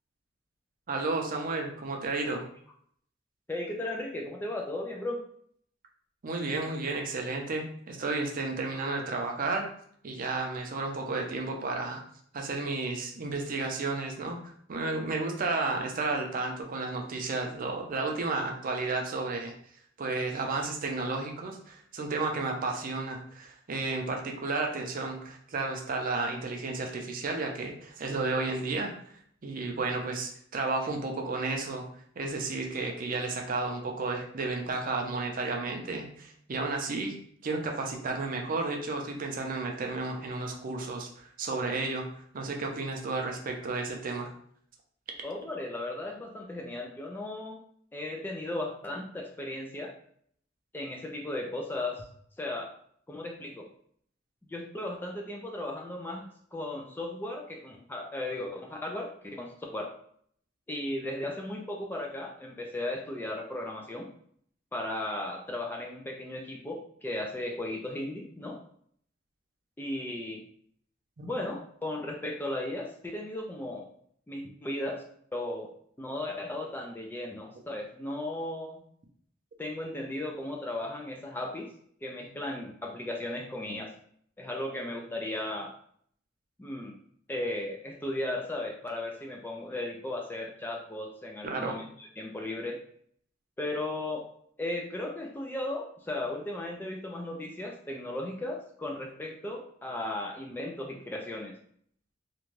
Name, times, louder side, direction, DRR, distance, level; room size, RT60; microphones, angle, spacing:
voice 1, 0.9-2.4 6.2-9.7 10.0-12.0 12.3-14.4 14.7-19.5 20.0-28.9 29.4-31.9 32.2-37.1 37.4-42.1 42.3-44.3 71.2-71.3 91.4-91.8, right 3 dB, 45° right, 2 dB, 0.5 m, -32 dB
voice 2, 3.5-5.2 45.2-47.6 47.9-49.9 50.7-52.0 52.4-52.7 53.1-53.6 54.5-59.9 60.7-64.1 64.7-68.6 69.8-70.4 71.2-73.9 74.3-75.0 75.3-75.7 76.0-78.8 79.6-81.7 82.0-83.9 84.4-85.7 86.6-86.9 87.3-92.8 93.6-94.2 94.6-101.5, left 1 dB, 10° left, 0 dB, 0.3 m, -36 dB
2.5 x 2.2 x 3.1 m, 0.62 s
head